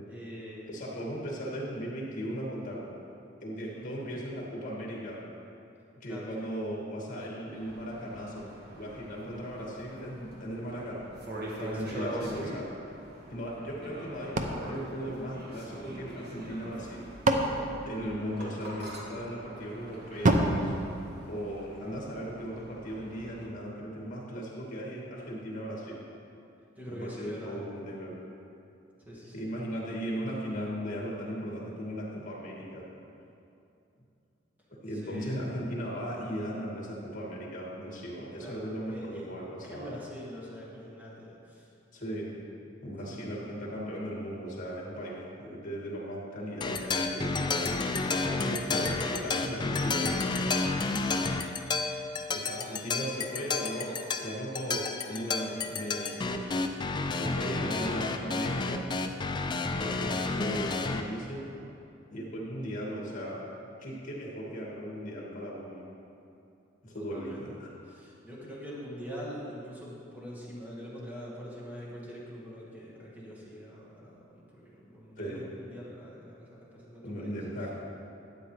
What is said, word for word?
Eh, o sea, podemos empezar del dos mil veintiuno a contar, en que todo empieza en la Copa América, que claro. Cuando pasa el, el maracanazo, la final contra Brasil en, en el Maracaná. cuarenta y cinco años. O sea, no, yo creo que no hay un club más clásico que Argentina Brasil en el mundo. O sea, no está en los partidos europeos o andas a ver que otros partidos en día ni nada, pero el más clásico que hay es Argentina Brasil. Yo creo que sí, de verdad. Sí, sí, sí. Imagínate, y en una final de algo tan importante como la Copa América. Y entonces sí. Argentina va y gana esa Copa América consigo. Eso es lo único que puede pasar. Es Brasil, o sea, imagínate. Sí, Brasil, el pentacampeón del mundo, o sea, es un país de, de lo más calidad. Argentina se fue, ¿no? Y después el mundial, o sea, ¿qué, qué mejor que ganar un mundial para un futbolista? Yo creo que el mundial, incluso por encima, yo le pondría por encima de cualquier club al que, al que yo siga, porque un mundial, un mundial,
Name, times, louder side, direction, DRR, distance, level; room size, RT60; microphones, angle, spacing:
voice 1, 0.1-1.2 3.7-4.2 6.1-6.5 11.7-12.4 26.8-27.6 29.0-29.5 29.9-30.1 35.0-35.4 38.4-39.3 39.6-41.7 43.1-43.6 48.1-49.1 66.9-77.3, equal, 10° right, -7 dB, 1.9 m, -44 dB
voice 2, 0.7-2.9 3.4-5.2 6.0-8.5 8.7-11.1 11.6-12.6 13.3-17.1 17.8-20.7 21.3-26.0 26.9-28.2 29.3-32.9 34.7-39.9 41.9-42.3 42.8-47.4 48.4-50.1 52.3-53.9 54.2-56.5 57.1-58.8 59.7-61.5 62.1-63.4 63.8-65.8 66.8-67.7 75.2-75.4 77.0-77.7, equal, 45° left, -3 dB, 2.2 m, -37 dB
sound 1, 7.5-23.5, right 1 dB, 60° right, 1.8 m, -44 dB
sound 2, 14.4-15.9 16.8-18.7 20.2-21.8, right 2 dB, 40° right, 0.6 m, -30 dB
sound 3, 46.6-61.0, left 3 dB, 25° left, 0.4 m, -31 dB
12.5 x 8.7 x 3.3 m, 2.6 s
head